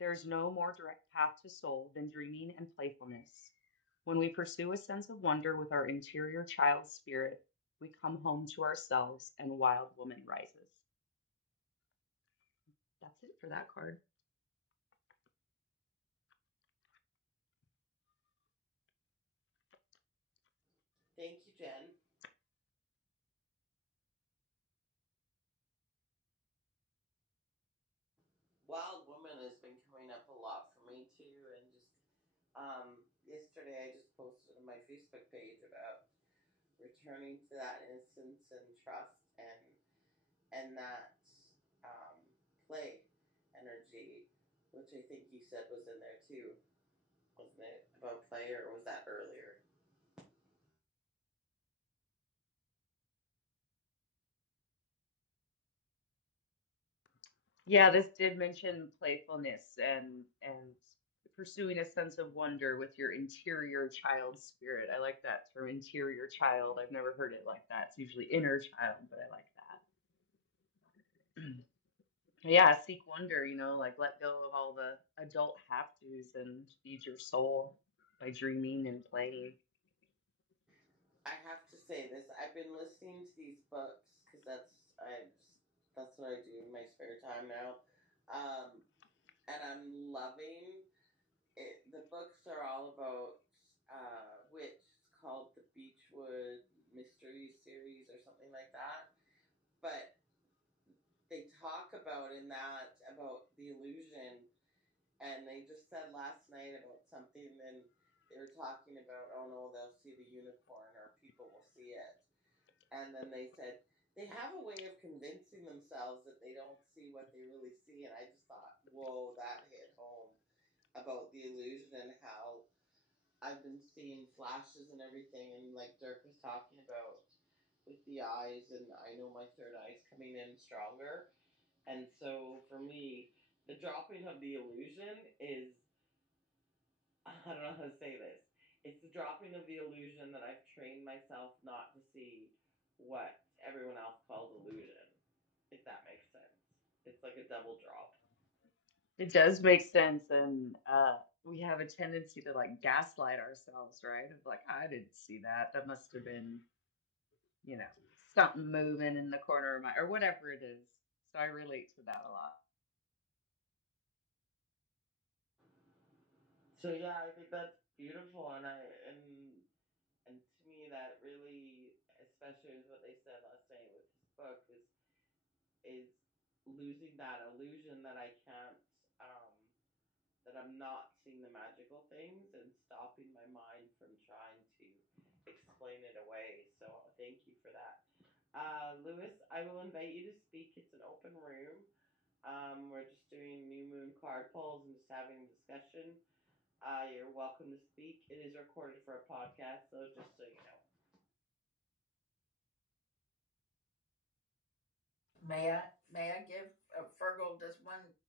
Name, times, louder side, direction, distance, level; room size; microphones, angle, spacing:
voice 1, 0.0-3.2 4.1-7.4 8.0-10.5 13.2-14.0 57.7-60.7 61.4-69.8 71.4-71.6 72.4-77.7 78.2-79.5 149.2-156.6 157.7-157.9 158.4-160.8 161.3-162.6, left 5 dB, 80° left, 0.6 m, -35 dB
voice 2, 21.2-21.9 28.7-31.9 32.5-36.0 36.8-39.1 39.4-39.7 40.5-41.5 41.8-42.2 42.7-43.0 43.5-44.2 44.7-46.6 47.4-49.6 80.7-80.8 81.2-85.5 85.9-88.8 89.5-90.8 91.6-95.5 95.7-99.4 99.8-100.1 100.9-101.0 101.3-104.4 105.2-107.9 108.3-112.1 112.9-113.8 114.2-120.3 120.9-122.6 123.4-127.2 127.9-131.3 131.9-135.8 137.2-142.5 143.0-145.1 145.7-146.5 147.0-148.1 165.6-166.0 166.3-169.6 170.2-170.4 170.6-171.9 172.2-174.0 174.4-174.8 175.8-176.1 176.7-178.8 179.2-179.6 180.4-185.0 185.5-187.3 187.6-188.0 188.5-190.6 190.9-191.8 192.4-196.2 196.8-200.8, equal, 5° right, 1.6 m, -50 dB
voice 3, 205.4-208.1, left 1 dB, 45° left, 2.7 m, -41 dB
5.6 x 4.6 x 4.3 m
head